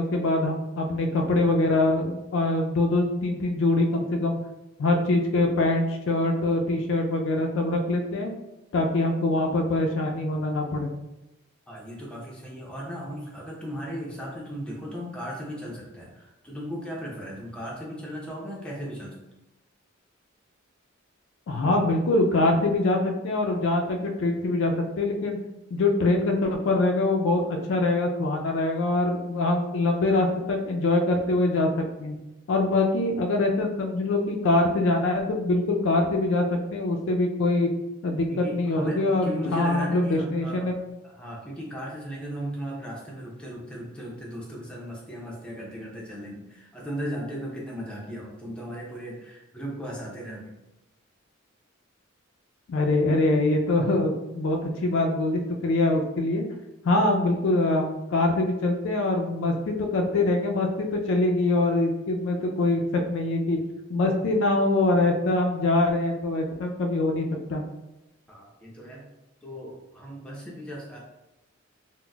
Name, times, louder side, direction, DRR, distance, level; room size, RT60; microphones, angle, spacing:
voice 1, 0.0-4.4 4.8-8.3 8.7-10.9 21.5-25.4 25.7-32.2 32.5-37.7 38.0-40.7 52.7-56.4 56.8-63.6 63.9-67.6, left 2 dB, 60° left, 2 dB, 0.4 m, -24 dB
voice 2, 11.7-19.2 38.3-40.7 41.0-50.5 68.3-69.1 69.4-71.0, equal, 5° left, -4 dB, 0.5 m, -36 dB
3.8 x 2.1 x 2.2 m, 0.97 s
head